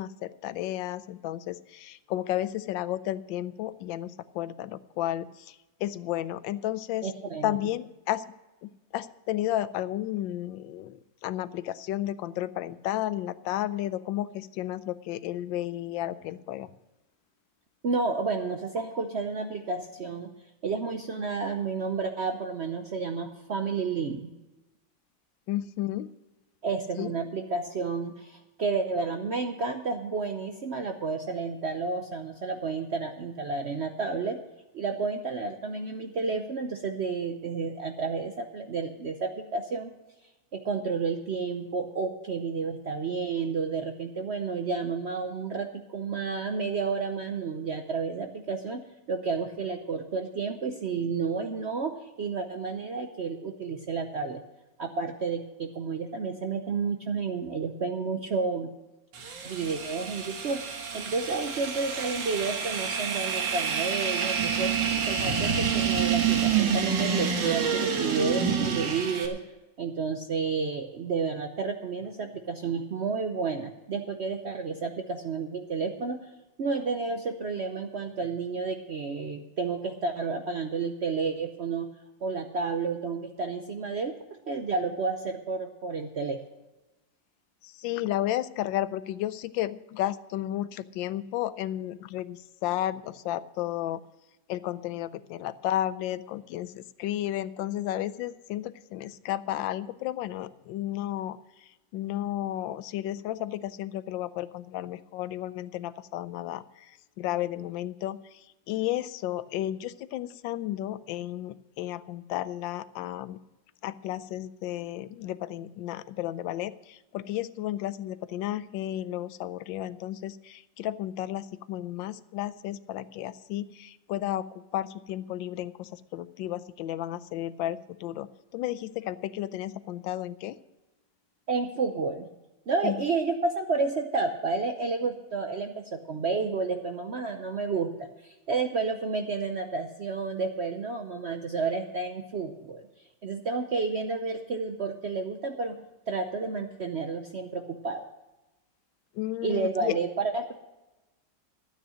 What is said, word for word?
hacer tareas, entonces como que a veces se le agota el tiempo y ya no se acuerda, lo cual es bueno. Entonces, Excelente. también has, has tenido alguna aplicación de control parental en la tablet o cómo gestionas lo que él ve y a lo que él juega. No, bueno, no sé si has escuchado una aplicación. Ella es muy sonada, muy nombrada, por lo menos se llama Family Link. Ujú, Esa es sí. una aplicación que de verdad me encanta, es buenísima, la puedes se la instaló, o sea, uno se la puede instala- instalar en la tablet y la puedo instalar también en mi teléfono, entonces de, desde- a través de esa, pl- de, de esa aplicación eh, controlo el tiempo o qué video está viendo, de repente, bueno, ya mamá un ratico más, media hora más, no, ya a través de la aplicación lo que hago es que le corto el tiempo y si no es no y no hay manera de que él utilice la tablet. Aparte de que como ellos también se meten mucho en, ellos ven mucho videos en YouTube, entonces hay siempre salen videos que no son buenos para ellos, entonces fíjate que como la aplicación también me bloquea los videos indebidos, entonces de verdad te recomiendo esa aplicación, es muy buena. Después que descargué esa aplicación en mi teléfono, no he tenido ese problema en cuanto al niño de que tengo que estar apagándole el teléfono o la tablet o tengo que estar encima de él, porque ya lo puedo hacer por, por el teléfono. Sí, la voy a descargar porque yo sí que gasto mucho tiempo en revisar, o sea, todo el contenido que tiene la tablet, con quién se escribe, entonces a veces siento que se me escapa algo, pero bueno, no, no, si descargo esa aplicación creo que lo voy a poder controlar mejor, igualmente no ha pasado nada grave de momento. Y eso, eh, yo estoy pensando en, en apuntarla a, a clases de, de patina- perdón, de ballet porque ella estuvo en clases de patinaje y luego se aburrió, entonces quiero apuntarla así como en más clases para que así pueda ocupar su tiempo libre en cosas productivas y que le van a servir para el futuro. Tú me dijiste que al Peque lo tenías apuntado en qué? En fútbol, ¿no? En... Y ellos pasan por esa etapa. Él, él le gustó, él empezó con béisbol, después mamá, no me gusta. Y después lo fui metiendo en natación, después no, mamá, entonces ahora está en fútbol. Entonces tengo que ir viendo a ver qué deporte le gusta, pero trato de mantenerlo siempre ocupado. Y Mm, del sí, ballet para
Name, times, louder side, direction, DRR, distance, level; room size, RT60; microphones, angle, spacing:
voice 1, 0.0-7.1 7.4-8.3 8.6-16.7 25.5-26.1 27.0-27.1 87.6-94.0 94.5-113.4 113.8-130.5 132.8-133.0 149.1-149.9, left 13 dB, 90° left, 16 dB, 1.3 m, -33 dB
voice 2, 7.0-7.5 17.8-20.3 20.6-24.3 26.6-34.4 34.7-39.9 40.5-54.4 54.8-58.7 59.4-60.6 60.9-64.7 65.1-69.4 69.8-76.2 76.6-81.9 82.2-84.2 84.5-86.4 131.5-132.3 132.7-142.8 143.2-145.8 146.1-148.0 149.4-150.6, right 4 dB, 60° right, 6 dB, 0.7 m, -31 dB
sound 1, 59.1-69.3, right 6 dB, 80° right, 2.2 m, -28 dB
13.0 x 9.2 x 6.3 m, 1.1 s
omnidirectional pair, 2.0 m